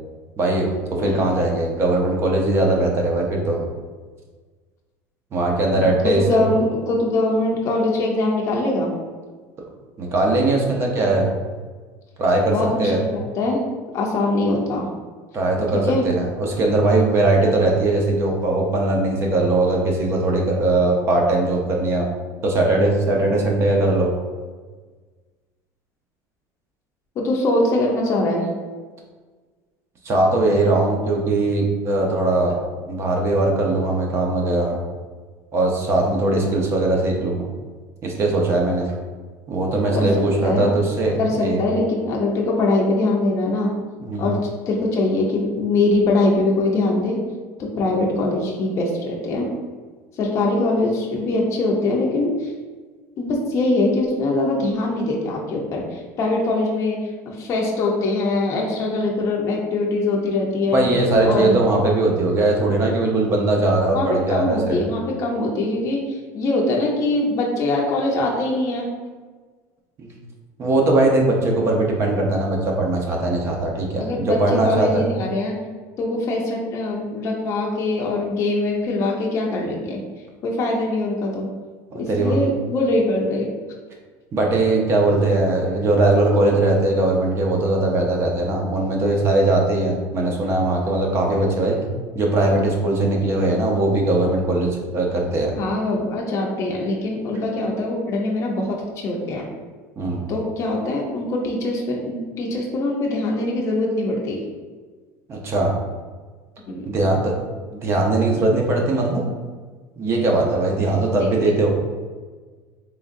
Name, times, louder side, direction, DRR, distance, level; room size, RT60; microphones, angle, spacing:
voice 1, 0.4-3.6 5.3-6.4 10.0-11.4 12.2-12.5 12.8-13.0 15.3-22.1 22.4-24.1 30.0-32.6 32.9-34.8 35.5-37.5 38.0-38.9 39.5-41.6 44.0-44.3 60.7-64.8 70.0-70.1 70.6-75.1 81.9-82.4 84.3-91.8 92.1-95.5 100.0-100.3 105.3-105.7 106.9-107.3 107.7-109.2 110.0-111.7, right 2 dB, 35° right, 0 dB, 0.8 m, -20 dB
voice 2, 5.7-8.9 12.5-13.6 13.9-14.9 15.8-16.0 27.2-28.5 39.9-40.1 40.4-40.6 41.2-43.7 44.2-47.2 47.6-49.5 50.2-52.5 53.2-57.0 57.3-60.9 61.2-61.6 63.9-68.9 74.0-75.5 76.0-80.0 80.4-81.5 82.0-83.5 95.6-99.5 100.3-104.4 106.7-106.9 111.0-111.1, left 2 dB, 40° left, -2 dB, 0.6 m, -22 dB
3.7 x 3.4 x 2.6 m, 1.4 s
cardioid pair, 135°, 8 cm